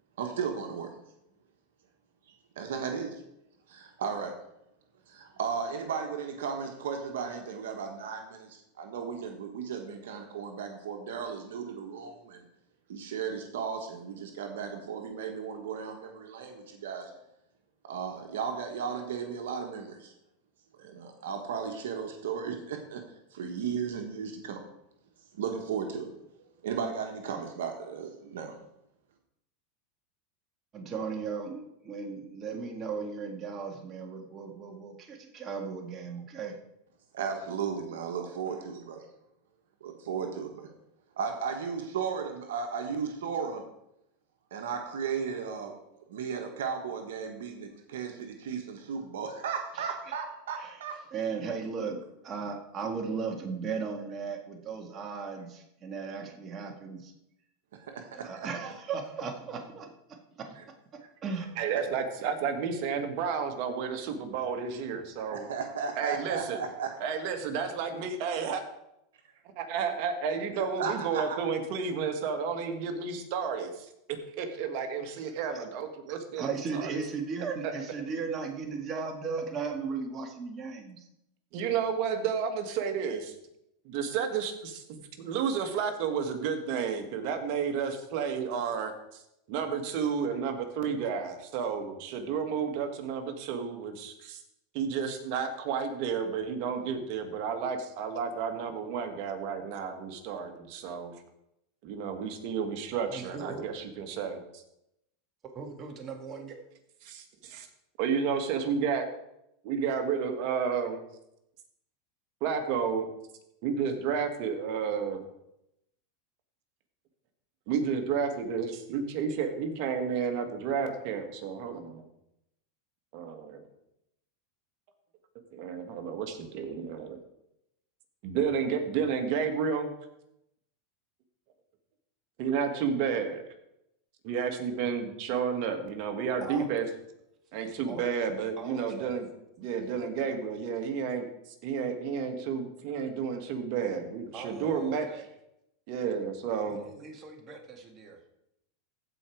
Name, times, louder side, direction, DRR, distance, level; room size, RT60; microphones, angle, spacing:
voice 1, 0.2-0.9 2.3-3.2 3.7-4.4 5.1-12.4 12.9-17.1 17.8-20.1 20.8-23.0 23.3-24.6 25.3-26.1 26.6-28.5 37.1-39.0 39.8-40.7 41.2-43.6 44.5-45.8 46.1-51.0 57.9-58.3 65.2-66.9 70.5-71.4, right 6 dB, 85° right, 4 dB, 1.3 m, -35 dB
voice 2, 30.7-36.6 49.7-49.9 50.6-50.8 51.1-57.1 58.1-60.6 61.2-61.5 75.5-75.7 76.1-81.1 103.1-103.6 105.5-106.7 136.4-136.7 137.9-138.0 138.6-139.2 144.3-145.2 146.6-148.2, right 5 dB, 30° right, 2 dB, 1.8 m, -37 dB
voice 3, 61.6-65.5 66.0-66.6 67.0-68.6 69.6-76.9 77.6-77.7 81.5-83.4 83.9-89.2 89.5-94.4 94.7-101.1 101.8-104.6 107.0-107.7 108.0-109.1 109.6-111.0 112.4-113.1 113.6-115.3 117.7-122.0 123.1-123.6 125.5-127.2 128.2-129.9 132.4-133.5 134.2-136.9 137.5-139.3 139.6-145.2 145.9-146.9, right 6 dB, 60° right, 5 dB, 1.8 m, -31 dB
15.0 x 5.1 x 4.6 m, 0.82 s
supercardioid pair, 125°, 0 cm